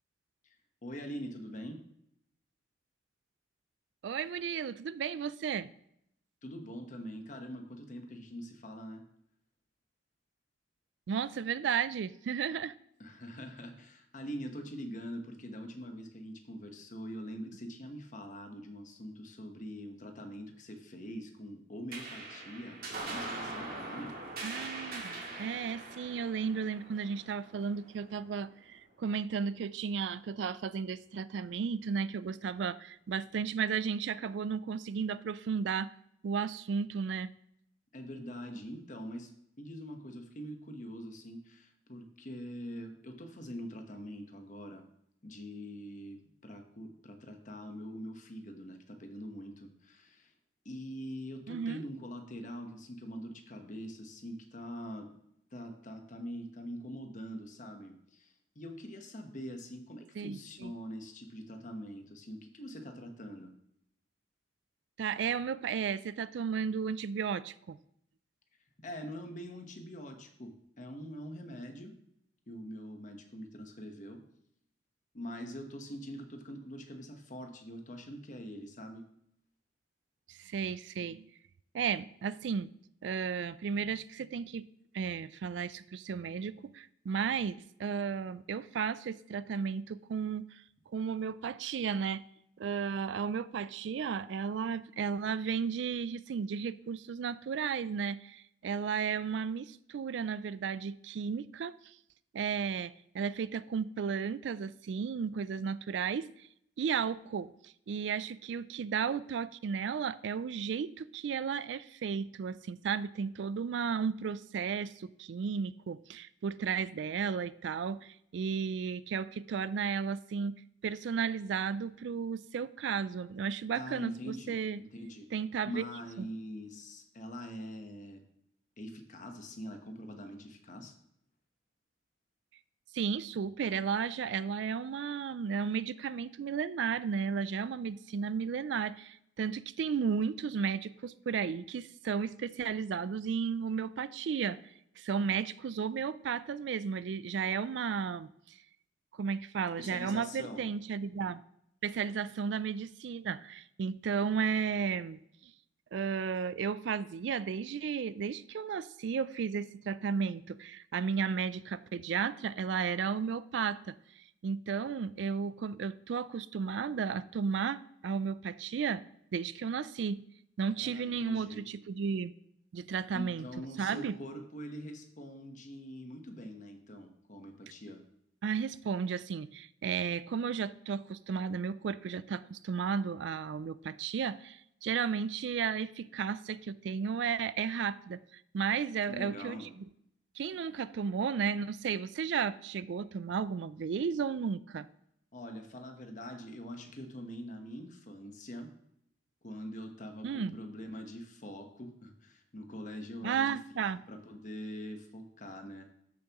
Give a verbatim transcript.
Oi, Aline, tudo bem? Oi, Murilo, tudo bem, e você? Tudo bom também. Caramba, quanto tempo que a gente não se fala, né? Nossa, é verdade. Aline, eu tô te ligando porque da última vez que a gente conversou, eu lembro que você tinha me falado de um assunto sobre um tratamento que você fez com homeopatia, alguma coisa assim, não lembra? Ah, é, sim, eu lembro, eu lembro quando a gente estava falando que eu estava comentando que eu tinha, que eu estava fazendo esse tratamento, né, que eu gostava bastante, mas a gente acabou não conseguindo aprofundar o assunto, né? É verdade, então, mas me diz uma coisa, eu fiquei meio curioso, assim, porque eu tô fazendo um tratamento agora de para para tratar o meu, o meu fígado, né, que tá pegando muito. E eu tô tendo um Uhum. colateral, que, assim, que é uma dor de cabeça, assim, que tá, tá, tá, tá me, tá me incomodando, sabe? E eu queria saber, assim, como é que Sei, sei. funciona esse tipo de tratamento, assim, o que que você tá tratando? Tá, é o meu, pa- é, você está tomando antibiótico? É, não é bem um antibiótico, é um, é um remédio que o meu médico me transcreveu, mas eu tô sentindo que eu tô ficando com dor de cabeça forte, e eu tô achando que é ele, sabe? Sei, sei. É, assim, ah, primeiro acho que você tem que é, falar isso para o seu médico, mas ah, eu faço esse tratamento com, com homeopatia, né? Ah, a homeopatia, ela, ela vem de, assim, de recursos naturais, né? Ela é uma mistura, na verdade, química é, ela é feita com plantas, assim, coisas naturais, e álcool. E acho que o que dá o toque nela é o jeito que ela é feito, assim, sabe? Tem todo uma, um processo químico por trás dela e tal, e que é o que torna ela, assim, personalizado para o seu caso. Eu acho Ah, bacana se entendi, você entendi. tentar ver isso. Mas ela é, é eficaz, assim, ela é comprovadamente eficaz? Sim, super. Ela já, ela é uma, é um medicamento milenar, né? Ela já é uma medicina milenar. Tanto que tem muitos médicos por aí que são especializados em homeopatia, que são médicos homeopatas mesmo. Ele já é uma, como é que fala? Já é uma Especialização? vertente ali da especialização da medicina. Então, é eu fazia desde, desde que eu nasci, eu fiz esse tratamento. A minha médica pediatra, ela era homeopata. Então, eu eu tô acostumada a tomar a homeopatia desde que eu nasci. Não Ah, tive nenhum outro entendi. tipo de, de tratamento, Então, o seu sabe? corpo, ele responde muito bem, né, então, com a homeopatia. Ah, responde assim, é, como eu já estou acostumada, meu corpo já está acostumado à homeopatia, geralmente a eficácia que eu tenho é, é rápida, mas Que é, é o que eu legal. digo. Quem nunca tomou, né? Não sei, você já chegou a tomar alguma vez ou nunca? Olha, falar a verdade, eu acho que eu tomei na minha infância, quando eu tava com Hum, problema de foco. No colégio eu era ah, tá. difícil para poder focar, né?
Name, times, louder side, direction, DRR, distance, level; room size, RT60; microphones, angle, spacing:
voice 1, 0.8-1.8 6.4-9.0 13.0-24.2 37.9-44.9 45.2-50.3 50.6-55.1 55.5-63.5 68.8-72.0 72.5-74.2 75.1-79.0 123.7-125.3 125.6-128.2 128.8-130.9 149.8-150.7 170.7-171.6 173.1-178.0 189.1-189.7 195.3-198.7 199.4-203.6 204.1-205.8, equal, 45° left, 5 dB, 1.1 m, -44 dB
voice 2, 4.0-5.7 11.1-12.7 24.4-35.9 36.2-37.3 51.5-51.8 60.2-60.7 65.0-67.8 80.3-81.3 81.7-82.7 83.0-84.7 84.9-90.5 90.9-92.2 92.6-101.7 102.3-106.3 106.8-107.5 107.9-120.5 120.8-124.8 125.3-125.8 126.2-126.3 132.9-144.6 145.0-148.3 149.2-151.4 151.8-155.2 155.9-163.9 164.4-169.0 169.3-170.2 170.6-172.3 172.7-173.5 173.8-174.2 178.4-189.6 190.4-194.9 200.2-200.6 203.2-204.0, right 6 dB, 75° right, 17 dB, 0.3 m, -34 dB
sound 1, 21.9-28.7, right 2 dB, 55° right, 2.1 m, -42 dB
13.0 x 7.1 x 3.0 m, 0.74 s
head